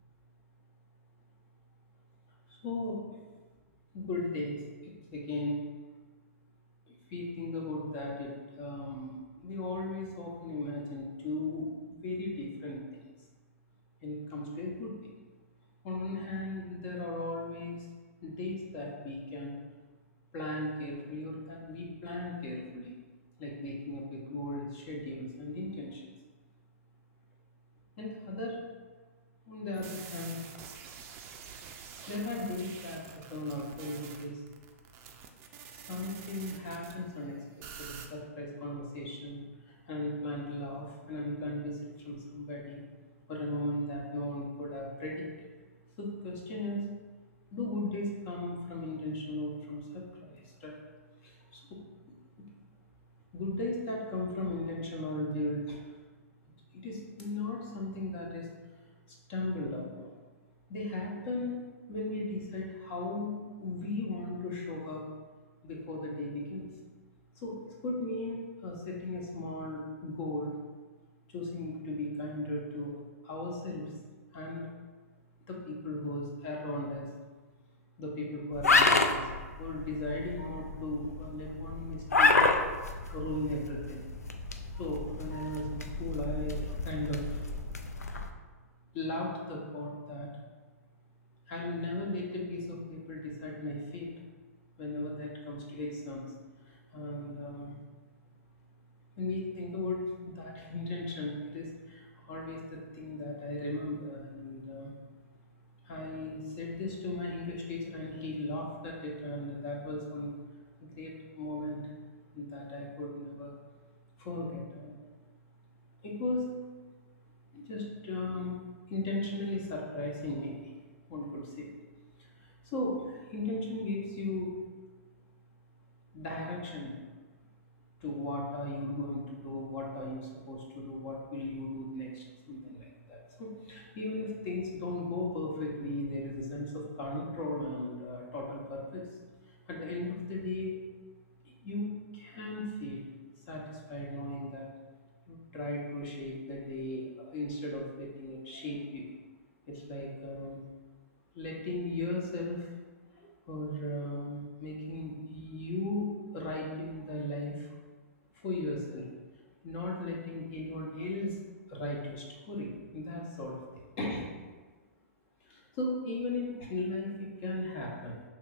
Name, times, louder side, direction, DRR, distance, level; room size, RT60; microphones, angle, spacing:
voice 1, 2.5-3.0 3.9-5.6 6.9-13.0 14.0-15.1 15.8-17.9 18.2-19.5 20.3-22.9 23.4-26.0 28.0-28.6 29.5-30.5 32.1-34.4 35.9-42.8 43.3-45.5 46.0-46.8 47.5-50.8 51.2-51.8 53.3-55.8 56.7-58.5 59.1-60.1 60.7-61.6 61.9-65.0 65.6-66.7 67.4-70.5 71.3-73.0 73.2-73.9 74.3-74.6 75.5-77.1 78.0-79.3 79.6-82.3 82.7-82.9 83.1-84.0 84.5-87.4 88.9-90.3 91.5-94.1 94.8-96.2 96.6-97.8 99.2-104.9 105.8-110.3 110.8-111.9 112.3-113.5 114.2-115.0 116.0-116.5 117.5-118.6 118.9-120.7 121.1-121.7 122.2-124.5 126.1-126.9 128.0-139.0 139.4-140.8 141.4-143.0 143.5-144.7 145.3-149.1 149.7-150.6 151.3-152.7 153.1-157.7 158.3-159.1 159.6-161.4 161.7-164.3 165.4-168.2, left 2 dB, 45° left, -2 dB, 1.1 m, -37 dB
sound 1, 29.7-37.0 37.6-38.1, right 7 dB, 30° right, 0.4 m, -48 dB
sound 2, 78.5-88.3, left 3 dB, 85° left, 0.4 m, -30 dB
5.5 x 3.1 x 2.4 m, 1.4 s
figure-of-eight pair, 110°, 8 cm